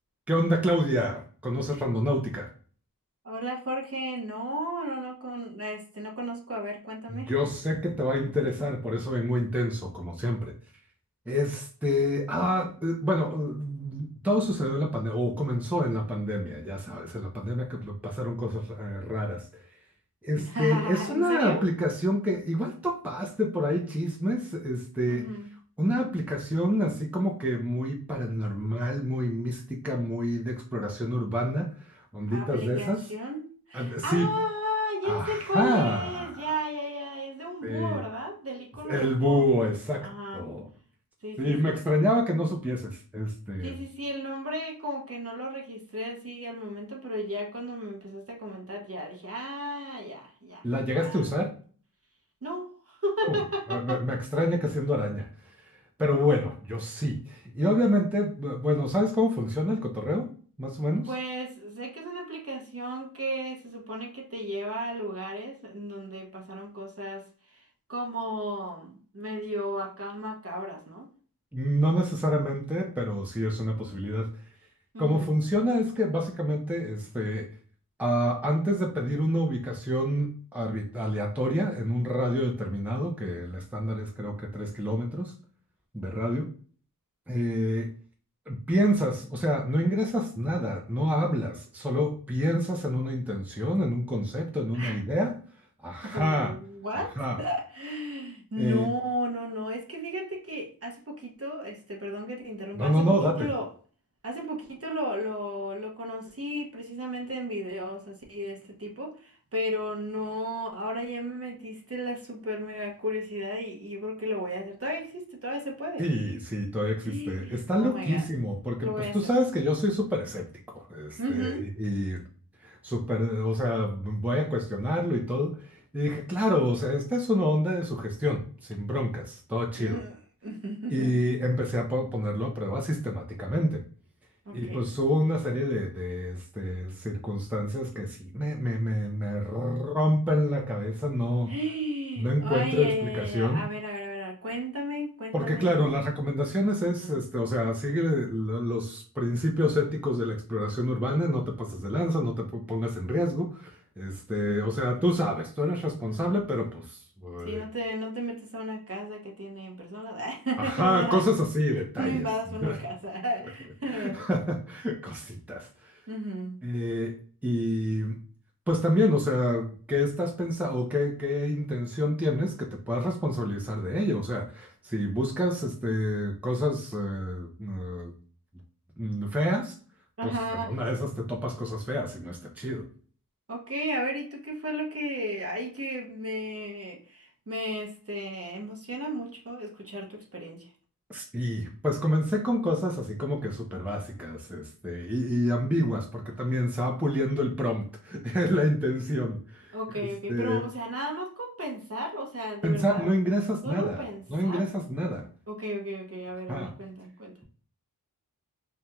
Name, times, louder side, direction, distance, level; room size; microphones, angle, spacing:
voice 1, 0.3-2.5 7.3-10.5 11.3-19.6 20.2-25.3 25.8-33.1 33.7-34.4 35.0-36.5 37.6-38.0 38.8-40.7 41.4-43.8 50.6-51.5 53.2-53.4 53.7-55.3 55.6-55.7 56.0-60.3 60.6-61.1 71.5-74.3 75.0-77.5 78.0-85.3 85.9-86.5 87.3-87.9 88.5-95.4 95.8-96.5 97.2-97.4 98.6-98.9 102.8-103.5 116.0-122.2 122.6-130.0 130.9-133.8 134.5-141.5 142.2-143.6 145.3-157.6 160.6-162.3 162.6-162.7 163.9-165.9 166.6-167.2 167.4-168.2 168.7-178.1 179.0-179.7 180.2-180.4 180.6-182.9 191.1-200.6 202.6-204.0 204.3-205.3 206.5-206.7, equal, 5° right, 0.6 m, -28 dB
voice 2, 3.2-7.3 20.4-21.6 25.1-25.5 32.3-39.5 40.0-40.5 41.2-42.0 43.6-51.3 52.4-54.0 61.0-71.1 74.9-75.3 94.7-95.0 96.1-103.1 103.4-103.7 104.2-116.1 117.0-118.3 118.8-119.2 121.2-121.7 129.7-131.1 134.5-134.8 141.5-145.8 146.8-147.1 154.4-155.1 156.0-156.2 157.4-161.2 162.0-164.3 166.1-166.6 180.2-180.8 183.5-190.7 199.7-203.1 203.6-204.6 205.5-207.3, equal, 40° right, 0.8 m, -34 dB
3.3 x 2.8 x 2.3 m
wide cardioid pair, 60°, 36 cm